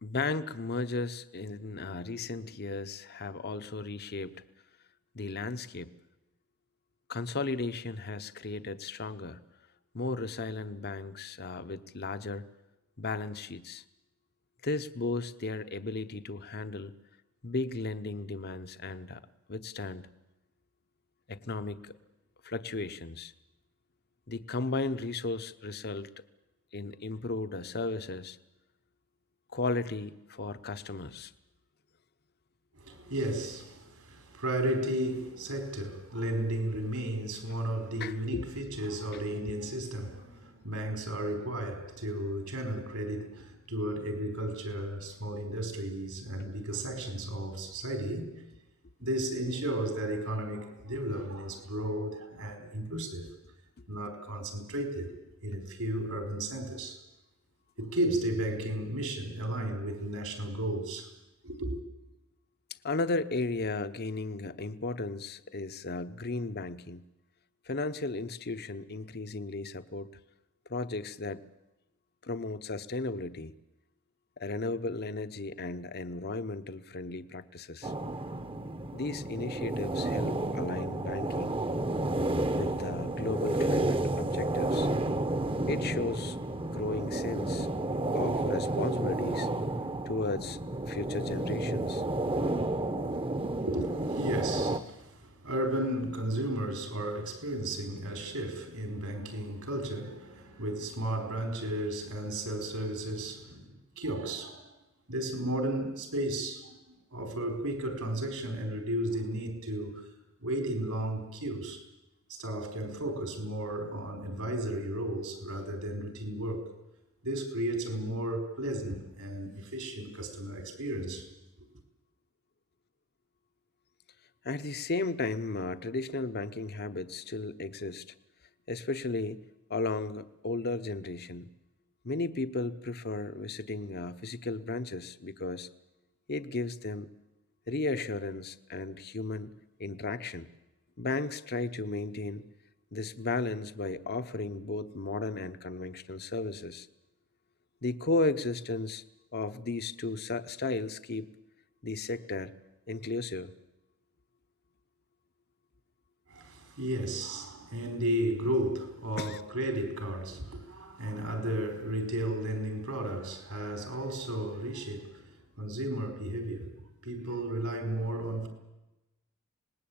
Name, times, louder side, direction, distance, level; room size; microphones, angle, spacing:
voice 1, 0.0-4.3 5.1-5.9 7.1-9.4 9.9-12.5 13.0-13.8 14.6-16.9 17.4-19.2 19.5-20.0 21.3-21.9 22.4-23.3 24.3-26.1 26.7-28.4 29.5-31.3 38.0-38.5 62.8-67.1 67.7-70.1 70.7-71.4 72.2-73.5 74.4-77.9 78.9-81.6 82.5-84.9 85.7-86.4 86.7-87.7 88.1-89.5 90.1-90.6 90.9-92.0 93.0-93.1 124.4-128.0 128.7-131.5 132.0-135.7 136.3-137.2 137.7-140.5 141.0-142.4 142.9-146.9 147.8-149.0 149.3-151.3 151.8-152.5 152.9-153.5 159.2-159.4, left 3 dB, 45° left, 1.0 m, -35 dB
voice 2, 32.7-48.4 49.0-53.3 53.9-55.1 55.4-57.0 57.8-61.1 61.4-61.8 93.5-104.7 105.1-106.8 107.1-110.1 110.4-111.8 112.3-116.7 117.2-121.3 156.3-165.3 165.6-166.7 167.0-168.5, right 1 dB, 75° right, 4.7 m, -34 dB
sound 1, 77.8-94.8, right 2 dB, 25° right, 1.0 m, -31 dB
26.0 x 19.5 x 8.8 m
head